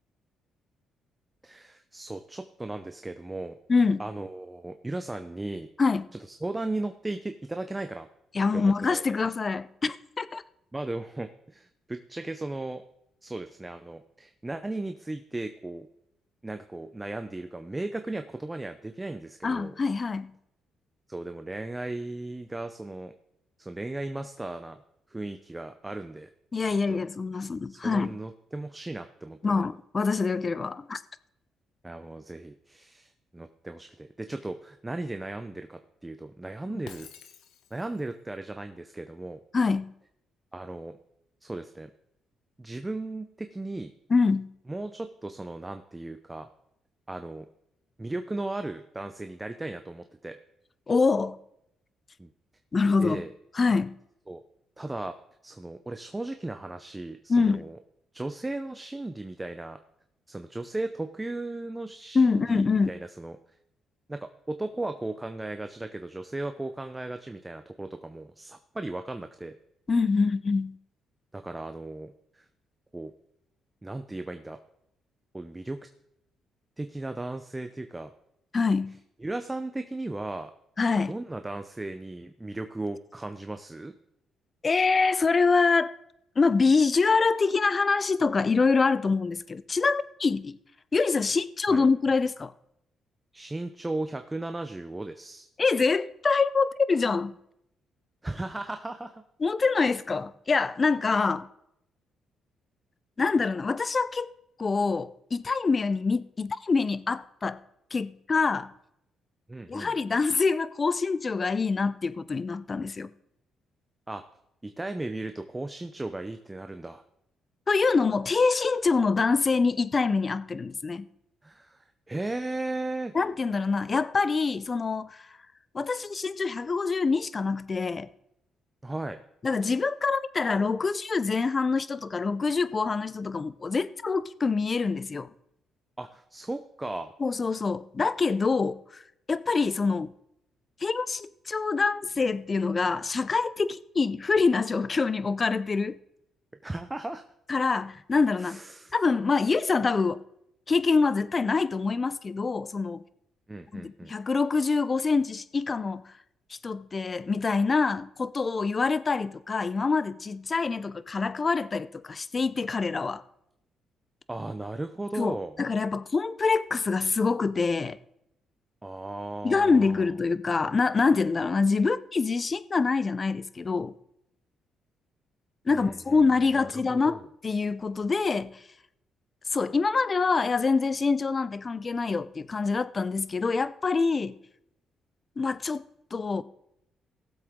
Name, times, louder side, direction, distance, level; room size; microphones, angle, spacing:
voice 1, 1.4-3.6 4.0-5.7 6.2-8.1 8.5-9.0 10.7-12.8 13.2-15.9 16.4-19.7 21.1-23.1 23.6-24.8 25.1-26.3 26.7-27.0 27.7-29.6 31.8-37.1 37.7-39.4 40.5-41.0 41.4-41.9 42.6-43.9 44.7-46.5 47.1-47.5 48.0-50.4 52.2-52.3 53.0-53.3 54.3-54.4 54.8-55.2 55.4-57.8 58.1-59.8 60.3-63.4 64.1-69.5 71.3-72.5 72.9-73.1 73.8-74.6 75.3-75.9 76.8-78.1 79.2-80.5 81.1-83.9 91.7-91.9 93.3-95.5 98.2-99.2 109.5-109.9 114.1-114.2 114.6-117.0 121.4-123.1 128.8-129.2 136.0-137.1 146.6-147.2 148.4-148.9 153.5-154.1 164.3-165.6 168.8-170.1 175.7-176.3 176.5-177.2, right 2 dB, 15° right, 0.6 m, -36 dB
voice 2, 3.7-4.0 5.8-6.1 8.3-10.4 19.4-20.3 26.5-28.2 29.4-31.0 39.5-39.9 44.1-44.5 50.9-51.4 52.7-53.3 53.6-53.9 57.3-57.7 62.1-62.9 69.9-70.8 78.5-79.0 80.8-81.2 84.6-85.9 86.4-90.6 90.9-92.5 95.6-97.4 99.4-101.5 103.2-104.3 104.6-107.6 107.9-108.7 109.7-113.1 117.7-121.1 123.1-125.3 125.7-128.1 129.4-135.3 137.2-139.0 139.3-140.1 140.8-146.0 147.5-148.6 148.9-150.2 150.7-153.0 153.7-156.1 156.6-163.2 165.2-168.0 169.4-173.9 175.7-178.6 179.5-184.4 185.4-185.8 186.1-186.4, left 4 dB, 35° left, 0.5 m, -25 dB
Shatter, 36.9-38.1, left 9 dB, 80° left, 0.9 m, -49 dB
17.5 x 7.6 x 3.6 m
cardioid pair, 90°, 0 cm